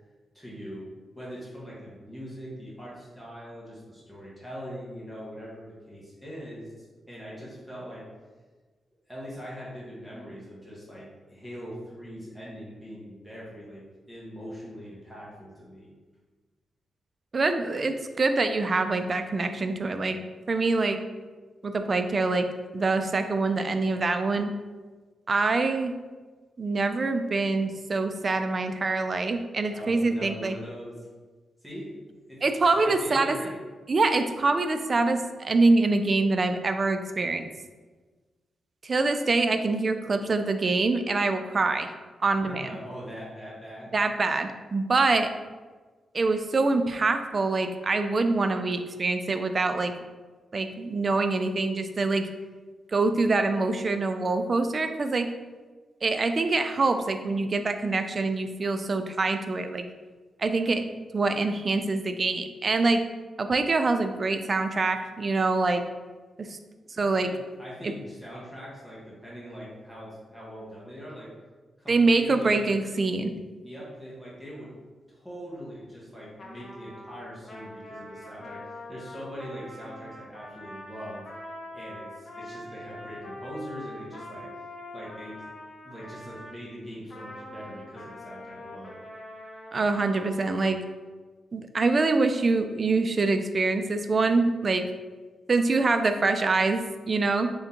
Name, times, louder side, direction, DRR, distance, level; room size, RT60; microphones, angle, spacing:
voice 1, 0.3-8.1 9.1-15.9 29.7-31.1 31.6-32.4 32.7-33.6 42.5-43.9 67.2-71.3 71.8-72.7 73.6-74.7 75.1-81.3 81.7-84.5 84.9-85.5 85.8-88.9, equal, 5° right, -7 dB, 1.3 m, -42 dB
voice 2, 17.3-20.2 20.5-21.0 21.6-22.5 22.7-24.5 25.3-26.0 26.6-30.5 32.4-33.4 33.9-37.4 38.8-41.9 42.2-42.7 43.9-45.3 46.1-49.9 50.5-52.3 52.9-55.3 56.0-59.8 60.4-60.8 61.1-63.0 63.4-65.8 66.4-66.6 67.0-67.3 67.8-67.9 71.9-73.3 89.7-90.8 91.5-94.8 95.5-97.5, right 3 dB, 45° right, 8 dB, 0.3 m, -25 dB
Trumpet, 76.4-86.6 87.1-90.9, left 1 dB, 40° left, 0.8 m, -43 dB
3.6 x 3.4 x 2.9 m, 1.3 s
cardioid pair, 80°, 0 cm